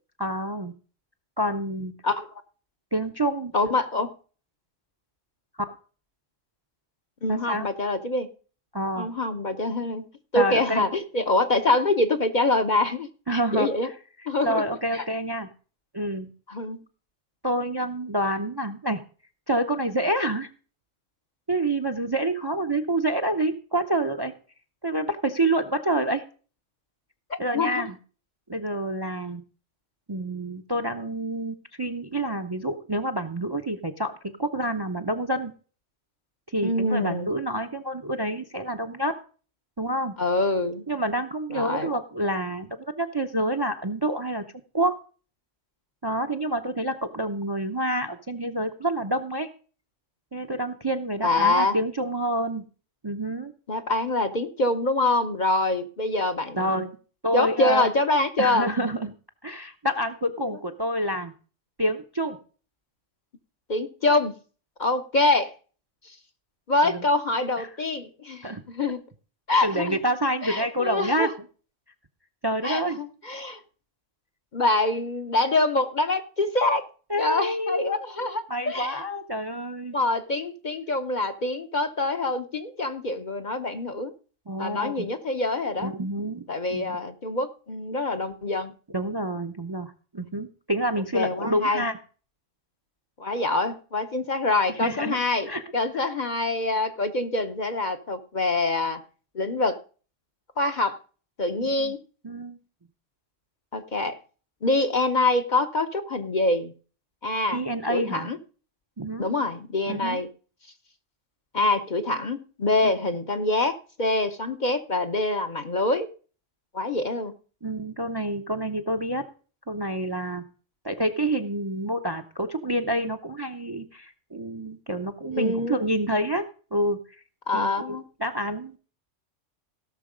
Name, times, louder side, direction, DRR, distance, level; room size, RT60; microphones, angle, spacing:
voice 1, 0.2-0.7 1.4-1.9 2.9-3.5 7.3-7.7 8.7-9.1 10.3-10.8 13.3-13.7 14.4-15.5 15.9-16.3 17.4-19.0 19.5-20.5 21.5-24.4 24.8-26.2 27.4-28.0 28.5-29.4 30.1-34.1 34.4-35.5 36.5-39.2 39.8-40.2 40.9-44.4 44.7-45.0 46.0-49.5 50.3-52.7 53.0-53.5 56.6-56.9 57.2-57.9 58.4-59.1 59.4-61.3 61.8-62.4 66.8-67.0 67.6-67.7 68.4-68.6 69.6-71.3 72.4-73.0 77.1-80.0 84.5-85.1 85.8-87.0 88.9-91.9 94.8-95.2 95.5-95.6 95.9-96.0 101.6-101.9 102.2-102.6 107.5-108.3 109.0-109.3 109.9-110.2 112.8-112.9 117.6-119.3 119.7-120.4 120.8-126.5 126.7-127.0 127.5-128.8, right 1 dB, 25° right, 6 dB, 0.6 m, -28 dB
voice 2, 3.5-4.1 7.2-8.3 9.0-10.1 10.3-13.9 14.3-14.6 14.9-15.0 16.5-16.8 27.3-27.9 36.6-37.3 40.2-40.9 41.5-41.9 51.2-51.8 53.7-56.9 57.3-58.7 63.7-64.3 64.8-65.5 66.7-69.0 69.5-70.0 70.4-71.3 72.6-73.6 74.5-76.8 77.2-79.0 79.9-84.1 84.6-85.9 86.5-88.7 91.1-91.8 93.2-99.0 99.3-99.8 100.6-101.0 101.4-102.0 103.7-104.2 104.6-106.7 107.2-107.6 107.9-108.4 109.2-110.3 111.5-116.1 116.7-117.3 125.3-125.8 127.5-128.0, left 2 dB, 40° left, 7 dB, 0.9 m, -25 dB
16.5 x 6.3 x 5.0 m, 0.39 s
omnidirectional pair, 1.3 m